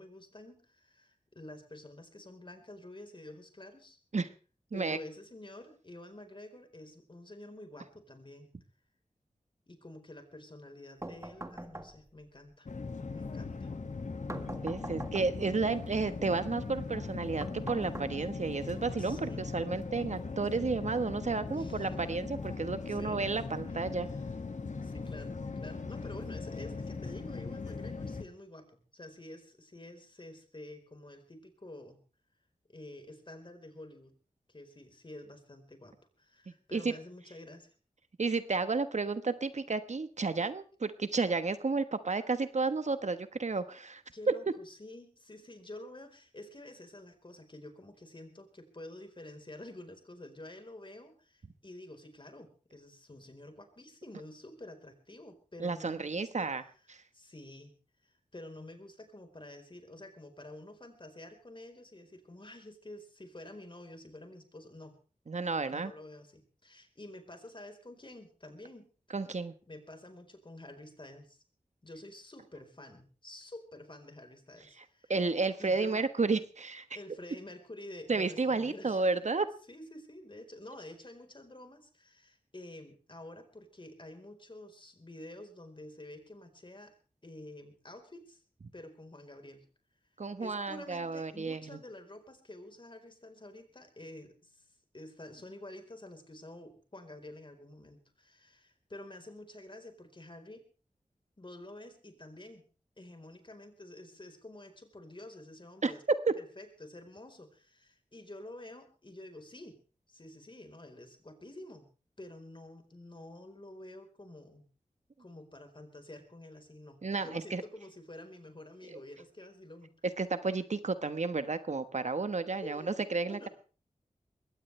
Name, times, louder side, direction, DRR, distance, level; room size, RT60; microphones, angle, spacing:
voice 1, 0.0-4.0 4.7-8.5 9.7-12.7 13.1-13.7 19.0-19.5 21.5-22.2 22.9-23.2 23.7-24.4 24.8-32.0 32.7-34.1 34.5-37.7 44.1-56.5 56.9-57.7 58.0-65.0 65.7-68.9 69.3-69.4 69.7-71.4 71.8-75.1 75.6-76.0 76.9-79.1 79.7-86.9 87.2-88.4 88.7-89.7 90.4-94.7 94.9-100.6 101.4-102.6 103.0-106.0 106.3-109.8 110.1-111.9 112.2-114.7 115.2-120.0 122.6-123.5, left 1 dB, 40° left, 7 dB, 4.2 m, -49 dB
sound 1, 11.0-12.3 14.3-15.6 17.4-18.6, right 1 dB, 20° right, 1.6 m, -43 dB
sound 2, 12.7-28.2, left 4 dB, 65° left, 1.9 m, -39 dB
voice 2, 14.6-22.3 22.6-24.1 36.7-36.8 38.2-44.0 55.6-56.6 65.3-65.9 69.1-69.5 75.1-76.9 78.1-79.5 90.2-91.8 105.8-105.9 106.3-106.4 117.0-117.6 118.9-119.0 120.2-123.5, right 4 dB, 60° right, 11 dB, 1.3 m, -32 dB
21.5 x 17.0 x 3.3 m, 0.38 s
wide cardioid pair, 60°, 13 cm